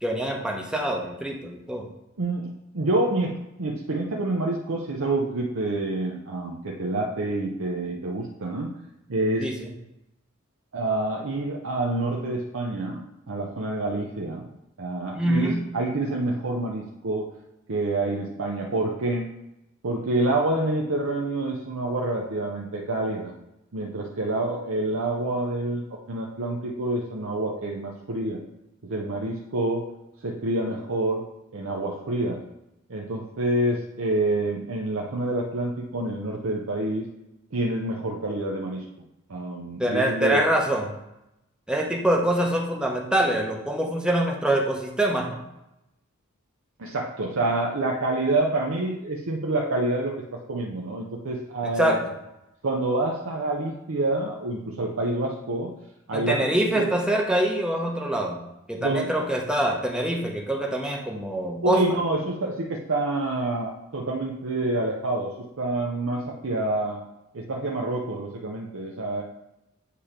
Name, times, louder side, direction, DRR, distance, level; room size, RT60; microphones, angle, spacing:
voice 1, 0.0-1.9 9.4-9.7 15.1-15.6 39.8-40.9 41.7-45.4 51.8-52.0 56.1-58.4 58.7-61.8, right 1 dB, 5° right, 0 dB, 0.8 m, -25 dB
voice 2, 2.2-8.7 9.1-9.5 10.7-14.5 14.8-17.4 17.7-19.3 19.8-23.3 23.7-28.4 28.8-29.9 30.2-31.3 31.5-32.4 32.9-37.1 37.5-38.8 39.3-40.4 46.8-52.0 52.6-55.7 56.1-56.4 56.7-56.9 58.8-59.1 61.6-67.0 67.3-69.2, right 2 dB, 65° right, -1 dB, 0.7 m, -27 dB
8.4 x 2.9 x 5.0 m, 0.89 s
head